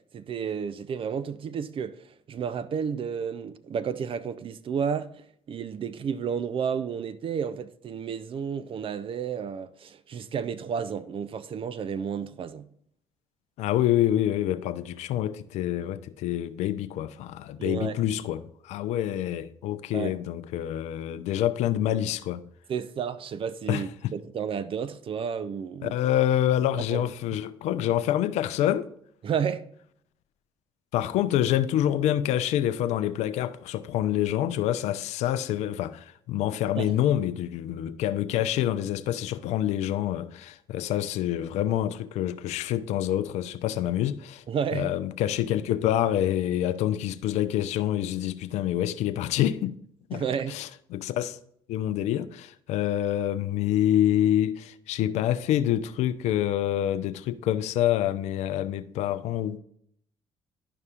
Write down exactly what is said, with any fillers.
C'était, j'étais vraiment tout petit parce que je me rappelle de, bah, quand ils racontent l'histoire, ils décrivent l'endroit où on était. Et en fait, c'était une maison qu'on avait euh, jusqu'à mes trois ans. Donc forcément, j'avais moins de trois ans. Ah oui, oui, oui, oui, bah, par déduction, ouais, t'étais, ouais, t'étais baby, quoi. Enfin, baby Ouais, plus, quoi. Ah ouais, ok. ouais, Donc, euh, déjà plein de malice, quoi. c'est ça. Je sais pas si tu en as d'autres, toi, ou... Euh, alors, j'ai, enf- je crois que j'ai enfermé personne. Ouais, Par contre, j'aime toujours bien me cacher des fois dans les placards pour surprendre les gens, tu vois. Ça, ça, c'est, enfin, m'enfermer non, mais de, de me, ca- me cacher dans des espaces et surprendre les gens, euh, euh, ça, c'est vraiment un truc que, je que je fais de temps à autre. Je sais pas, ça m'amuse. Euh, ouais. me cacher quelque part et attendre qu'ils se posent la question et ils se disent putain, mais où est-ce qu'il est parti? Ouais. Donc ça, c'est mon délire. Euh, mais j'ai pas fait de trucs, euh, de trucs comme ça à mes, à mes parents ou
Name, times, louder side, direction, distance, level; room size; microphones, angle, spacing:
voice 1, 0.1-2.0 2.3-12.7 17.6-17.9 19.9-20.2 22.7-26.0 26.9-27.0 29.2-29.7 36.8-36.9 44.5-44.9 50.1-50.6, right 7 dB, 45° right, 0.6 m, -31 dB
voice 2, 13.6-22.4 23.7-24.1 25.8-28.8 30.9-44.4 44.7-49.7 50.1-50.2 50.5-51.4 51.7-59.6, left 12 dB, 65° left, 0.5 m, -27 dB
11.0 x 5.4 x 2.5 m
hypercardioid pair, 50°, 12 cm